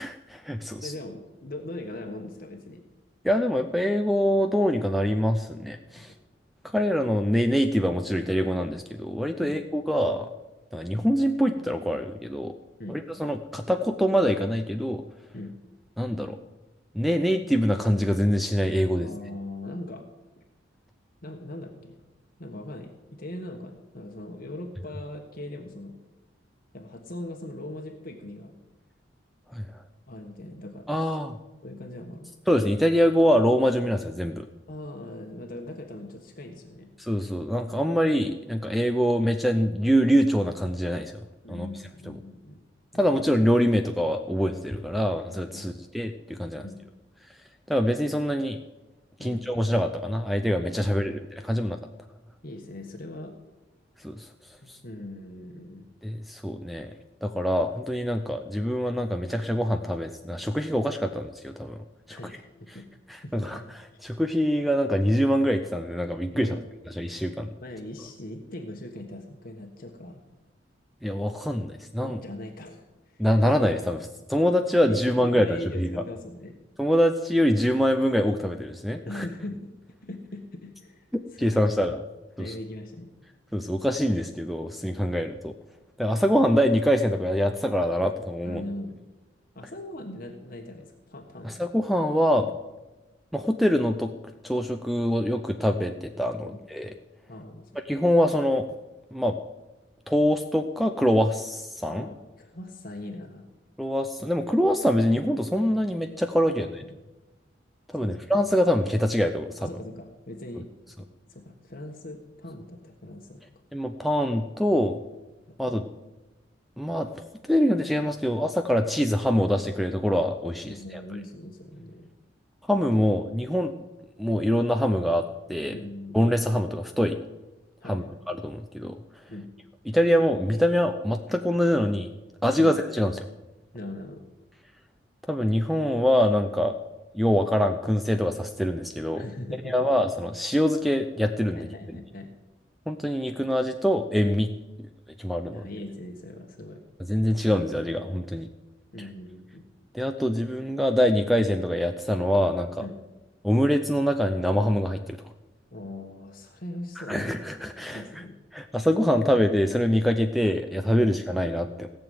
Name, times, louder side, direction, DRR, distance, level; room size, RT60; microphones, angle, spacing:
voice 1, 0.0-0.9 3.2-6.1 6.7-10.3 10.7-12.5 12.9-15.0 16.0-16.4 16.9-19.1 29.5-29.6 30.9-31.4 32.5-34.4 37.0-41.2 41.5-41.7 42.1-42.2 43.0-46.6 47.7-48.6 49.2-51.8 54.0-54.3 54.7-54.8 56.0-56.9 57.2-61.8 62.1-62.2 63.1-66.5 67.0-67.5 71.0-72.2 73.2-75.9 76.8-79.2 81.4-82.0 82.4-82.5 83.5-85.5 86.0-88.6 91.4-92.5 93.3-94.1 94.4-96.9 97.9-98.7 99.1-99.4 100.1-102.1 103.8-106.7 107.9-109.7 113.7-115.0 115.6-115.8 116.8-120.8 122.7-123.7 124.2-125.8 126.1-127.2 127.8-129.0 129.9-132.1 132.4-133.3 135.3-136.7 137.1-139.2 139.7-141.7 142.9-144.5 145.2-145.6 147.1-148.5 149.9-152.9 153.4-155.2 157.0-158.0 158.5-161.9, equal, ahead, 7 dB, 0.6 m, -24 dB
voice 2, 0.8-2.8 6.0-6.1 9.4-9.7 12.8-13.0 15.3-15.5 18.9-20.0 20.4-20.5 21.2-22.0 22.4-26.0 26.7-28.5 30.1-31.2 31.6-32.3 34.7-36.9 41.4-42.6 42.9-43.3 45.5-45.9 46.5-46.9 49.2-49.4 50.8-51.2 52.4-53.3 54.6-55.9 62.1-62.9 63.2-63.6 66.3-66.6 67.6-70.2 72.0-72.9 73.1-73.2 74.8-76.5 79.0-79.7 80.0-81.7 82.4-83.1 88.4-89.0 89.5-91.5 96.4-96.6 97.3-97.7 101.9-103.5 106.5-107.0 108.0-108.2 109.6-110.7 111.3-113.4 120.6-122.1 125.7-126.2 127.8-128.2 129.3-129.5 132.6-132.7 133.7-134.2 139.1-139.9 141.5-142.3 145.5-146.8 148.9-149.7 152.8-152.9 155.7-157.5 157.9-158.3, left 1 dB, 50° left, 3 dB, 1.4 m, -40 dB
17.5 x 7.0 x 9.4 m, 1.1 s
head